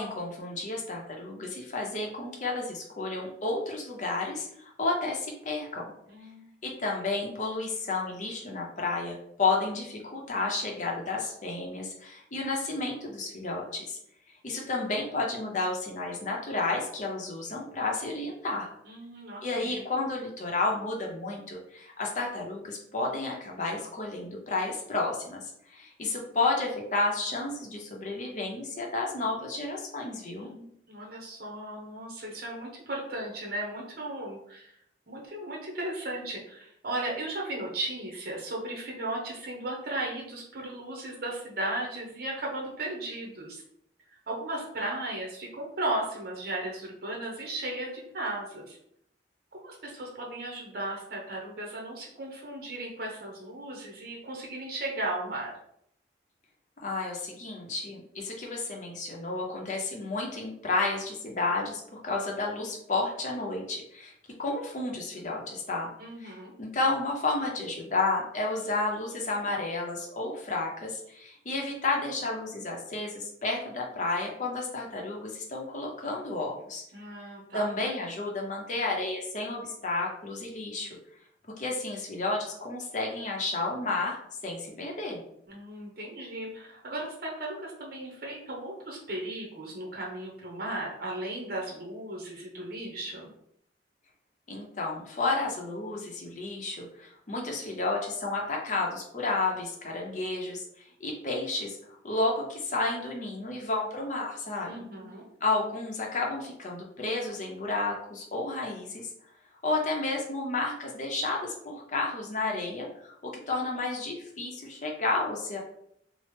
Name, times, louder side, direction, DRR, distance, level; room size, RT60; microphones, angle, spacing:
voice 1, 0.0-5.9 6.6-14.0 14.4-18.7 19.4-30.5 56.8-64.1 64.4-65.9 66.2-76.8 77.5-80.9 81.6-85.2 94.5-100.6 101.0-104.9 105.4-109.1 109.6-115.6, left 3 dB, 45° left, 0 dB, 0.6 m, -31 dB
voice 2, 6.1-6.5 7.0-7.1 18.8-19.8 30.4-34.7 35.1-43.6 44.3-48.8 49.6-55.5 66.0-66.6 76.9-77.7 85.5-93.3 104.7-105.3, right 1 dB, 55° right, -1 dB, 0.8 m, -36 dB
3.1 x 2.0 x 3.2 m, 0.72 s
head